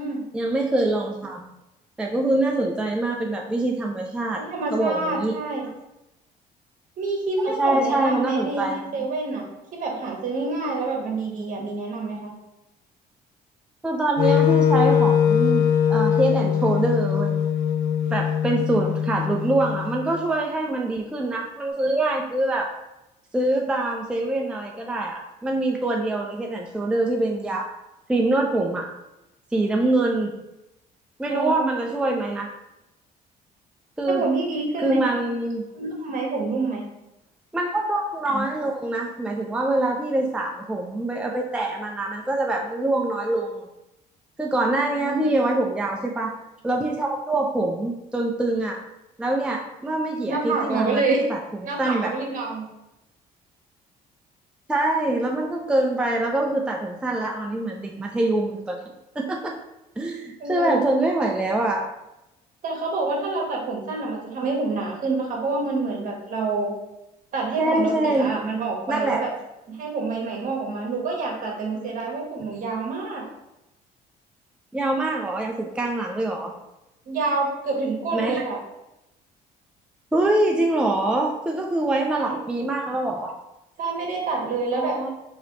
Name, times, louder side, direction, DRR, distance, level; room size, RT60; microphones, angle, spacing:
voice 1, 0.3-1.5 2.0-4.4 4.7-5.4 7.4-8.8 13.8-17.3 18.1-22.7 23.3-27.7 28.1-28.9 29.5-30.3 31.2-32.5 34.0-34.2 34.8-35.7 37.5-43.7 44.4-46.3 46.6-48.8 49.2-51.4 51.8-52.1 54.7-59.5 60.0-61.9 67.6-68.3 68.9-69.2 74.7-76.5 78.1-78.4 80.1-83.3 84.7-85.1, right 2 dB, 5° right, 0 dB, 0.4 m, -24 dB
voice 2, 4.3-5.7 7.0-9.4 9.7-12.3 31.3-31.7 34.1-35.1 35.7-36.9 44.9-45.4 50.3-51.2 51.6-52.7 60.4-60.9 62.6-66.7 67.3-69.3 69.7-73.2 77.0-78.6 82.1-82.4 83.8-85.0, right 3 dB, 50° right, -1 dB, 1.2 m, -27 dB
Wind instrument woodwind instrument, 14.2-20.2, left 8 dB, 55° left, 0.4 m, -21 dB
3.2 x 2.8 x 3.9 m, 0.92 s
cardioid pair, 110°, 17 cm